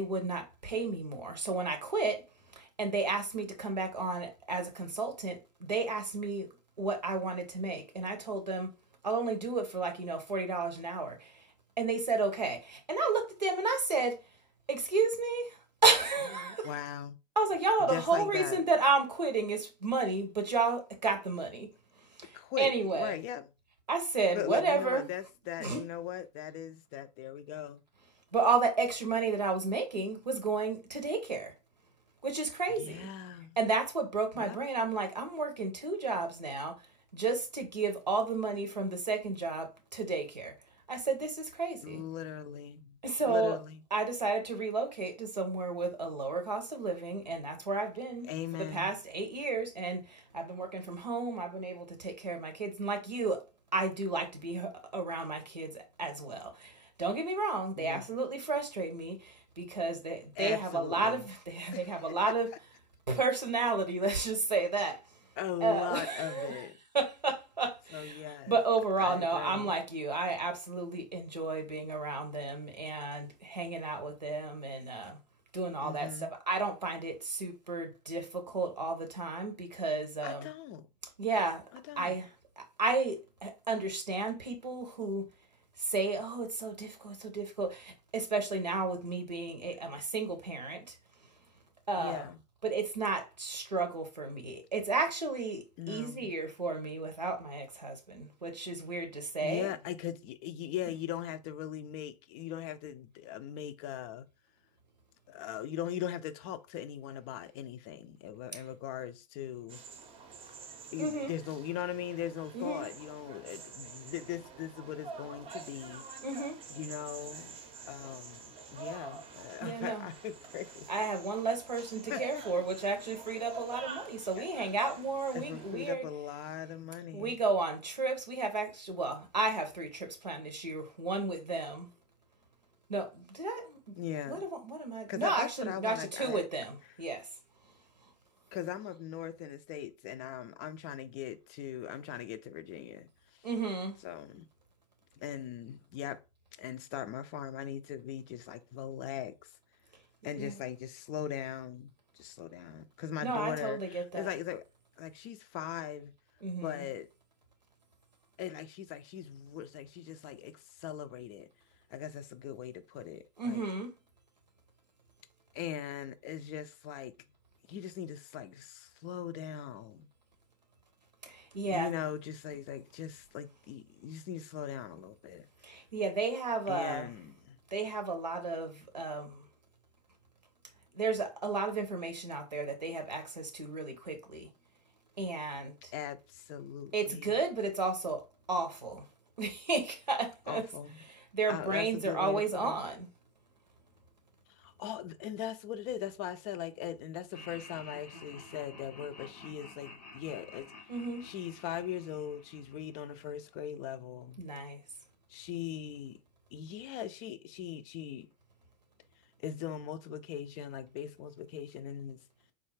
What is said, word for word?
would not pay me more. So when I quit and they asked me to come back on as a consultant, they asked me what I wanted to make. And I told them, I'll only do it for like, you know, forty dollars an hour. And they said, okay. And I looked at them and I said, excuse me? Wow. I was like, y'all know the Just whole like reason that. that I'm quitting is money, but y'all got the money. Quit. Anyway, right, yep. I said, but, whatever. You know what, that's that, you know what? That is that. There we go. But all that extra money that I was making was going to daycare, which is crazy. Yeah. And that's what broke my yep. brain. I'm like, I'm working two jobs now just to give all the money from the second job to daycare. I said, this is crazy. Literally. So Literally. I decided to relocate to somewhere with a lower cost of living, and that's where I've been Amen. for the past eight years. And I've been working from home. I've been able to take care of my kids. And like you, I do like to be around my kids as well. Don't get me wrong; they absolutely frustrate me because they they absolutely. have a lot of they, they have a lot of personality. Let's just say that a uh, lot of it. So yeah. But overall, no, I'm like you. I absolutely enjoy being around them and hanging out with them and uh, doing all mm-hmm. that stuff. I don't find it super difficult all the time because um, I don't. Yeah, I don't. I I understand people who say, "Oh, it's so difficult, it's so difficult," especially now with me being a, I'm a single parent. Um, yeah. But it's not struggle for me. It's actually no. easier for me without my ex-husband, which is weird to say. Yeah, I could. Yeah, you don't have to really make. You don't have to make. Uh, uh, you don't. You don't have to talk to anyone about anything in, in regards to. Mm-hmm. There's no. You know what I mean. There's no thought. Mm-hmm. You know. This. This is what it's going to be. Mm-hmm. You know. Um, yeah. Yeah, no. I have one less person to care for, which actually freed up a lot of money. So we hang out more. We freed up a lot of money. We go on trips. We have actually, well, I have three trips planned this year. One with them. No, did I? Yeah. What am, what am I? No, I actually, I actually two I, with them. Yes. Because I'm up north in the States, and I'm I'm trying to get to I'm trying to get to Virginia. Mm-hmm. So, and yep. and start my farm. I need to be just like relax and mm-hmm. just like just slow down, just slow down. Because my no, daughter, I totally get that. It's like it's like like she's five, mm-hmm. but and like she's like she's like she's just like accelerated. I guess that's a good way to put it. Mm-hmm. Like, and it's just like you just need to like slow down. Yeah, you know, just like like just like you just need to slow down a little bit. Yeah, they have a and, they have a lot of um, there's a, a lot of information out there that they have access to really quickly, and absolutely, it's good, but it's also awful because awful. their uh, brains are always on. Oh, and that's what it is. That's why I said like, and that's the first time I actually said that word. But she is like, yeah, it's, mm-hmm. she's five years old. She's reading on the first grade level. Nice. She, yeah, she she she is doing multiplication, like basic multiplication, and it's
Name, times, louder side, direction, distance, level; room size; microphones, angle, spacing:
voice 1, 0.0-2.2 2.5-6.5 6.8-8.7 9.0-11.5 11.8-14.2 14.7-16.7 17.4-21.7 22.1-23.2 23.9-25.0 25.6-25.8 28.3-31.5 32.2-33.1 33.6-36.8 37.1-40.5 40.9-42.0 43.0-43.6 43.9-48.3 48.7-53.4 53.7-62.5 63.1-65.0 65.6-66.6 66.9-75.2 75.5-80.5 81.2-81.6 82.0-82.3 82.6-85.3 85.8-91.0 91.9-92.2 92.6-99.7 108.5-108.6 111.0-111.3 112.5-112.9 116.2-116.6 119.6-120.1 120.9-126.0 127.1-131.9 132.9-133.9 134.3-137.3 143.4-144.0 150.4-150.6 153.2-154.3 156.4-156.8 163.4-163.9 171.2-171.9 175.6-177.1 177.7-179.5 180.9-184.5 185.2-185.9 186.9-188.2 188.5-189.0 189.4-190.6 191.1-193.1 200.9-201.3 204.4-204.8, right 3 dB, 90° right, 0.8 m, -32 dB
voice 2, 16.6-17.2 17.8-18.6 22.3-23.5 24.3-27.8 32.8-33.6 34.3-34.6 41.8-43.0 43.3-43.8 48.2-48.9 57.8-58.1 60.4-61.2 61.7-62.2 65.4-66.8 67.9-68.6 69.0-69.7 75.8-76.3 80.2-80.9 81.7-82.2 92.0-92.4 95.8-96.3 99.4-104.3 105.3-109.8 110.9-116.1 116.7-117.6 117.9-120.9 122.1-122.6 124.4-124.5 125.3-127.4 134.0-134.4 135.1-136.5 138.5-143.5 144.0-144.5 145.2-146.2 146.6-149.5 150.2-154.6 155.0-156.1 156.6-157.1 158.4-161.5 161.9-163.6 165.5-167.1 167.7-170.1 171.7-175.5 176.7-177.6 185.9-187.4 190.5-191.0 191.5-192.8 194.5-200.7 201.2-204.4 205.3-206.2 206.5-208.3 209.4-212.2, left 11 dB, 40° left, 0.4 m, -40 dB
sound 1, 109.7-125.9, right 5 dB, 25° right, 0.6 m, -47 dB
Laughter, 197.3-203.5, left 3 dB, 80° left, 0.7 m, -51 dB
3.7 x 2.3 x 3.1 m
figure-of-eight pair, 90°, 21 cm